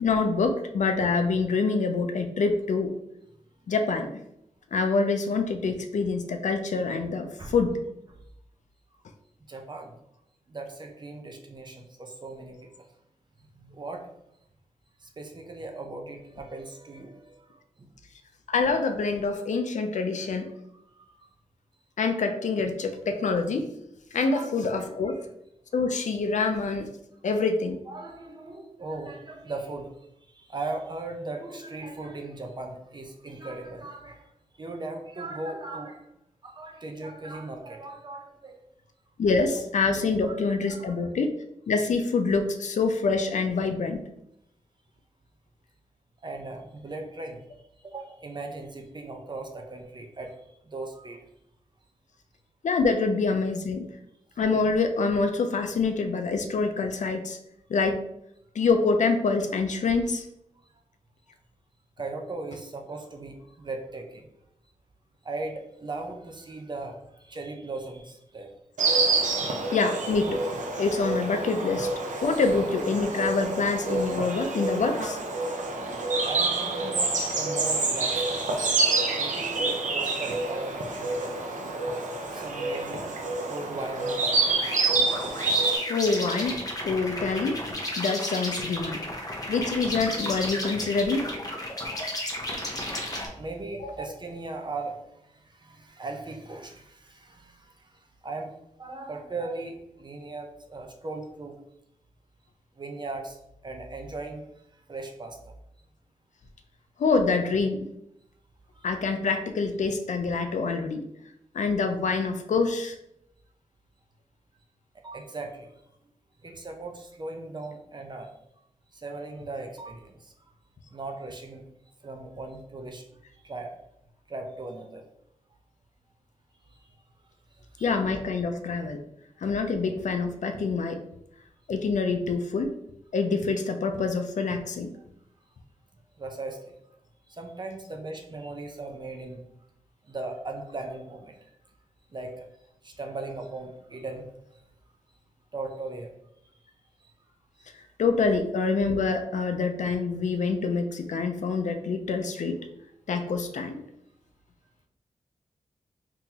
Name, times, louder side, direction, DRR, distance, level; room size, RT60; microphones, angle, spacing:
voice 1, 0.0-3.0 3.7-4.1 4.7-7.8 18.5-20.5 22.0-23.7 24.1-25.2 25.7-26.9 27.2-27.9 39.2-41.3 41.7-44.0 52.6-53.9 54.4-57.4 57.7-58.0 58.5-60.2 69.7-70.4 70.8-71.9 72.2-75.2 85.9-87.6 88.0-89.0 89.5-91.3 93.8-93.9 107.0-107.9 108.8-111.0 111.5-113.0 127.8-129.0 129.4-131.0 131.7-132.7 133.1-134.9 148.0-152.6 153.1-153.7, left 4 dB, 75° left, 6 dB, 0.4 m, -26 dB
voice 2, 9.5-9.9 10.5-12.7 13.5-14.0 15.0-17.4 17.8-17.9 21.0-21.2 24.2-25.1 27.9-29.9 30.3-34.3 34.6-36.0 36.4-38.6 40.3-40.4 40.7-41.1 46.2-47.4 47.8-50.3 50.7-51.2 62.0-64.2 65.2-68.5 76.1-78.6 79.1-81.4 82.3-83.1 83.4-84.5 93.3-95.0 95.5-97.7 98.2-98.5 98.8-101.5 102.8-103.4 103.6-104.5 104.9-105.4 108.8-108.9 115.0-115.7 116.4-118.3 118.9-120.3 120.9-121.7 122.0-123.0 123.4-123.7 124.3-125.0 127.8-127.9 136.2-136.6 137.4-139.4 140.1-141.3 142.1-142.5 142.8-144.3 145.5-146.1, right 3 dB, 35° right, 3 dB, 0.6 m, -38 dB
Insect, 68.8-85.8, right 3 dB, 85° right, 0.6 m, -27 dB
sound 1, 84.6-93.3, left 1 dB, 30° left, 0.7 m, -33 dB
3.7 x 2.9 x 2.8 m, 0.79 s
wide cardioid pair, 120°, 13 cm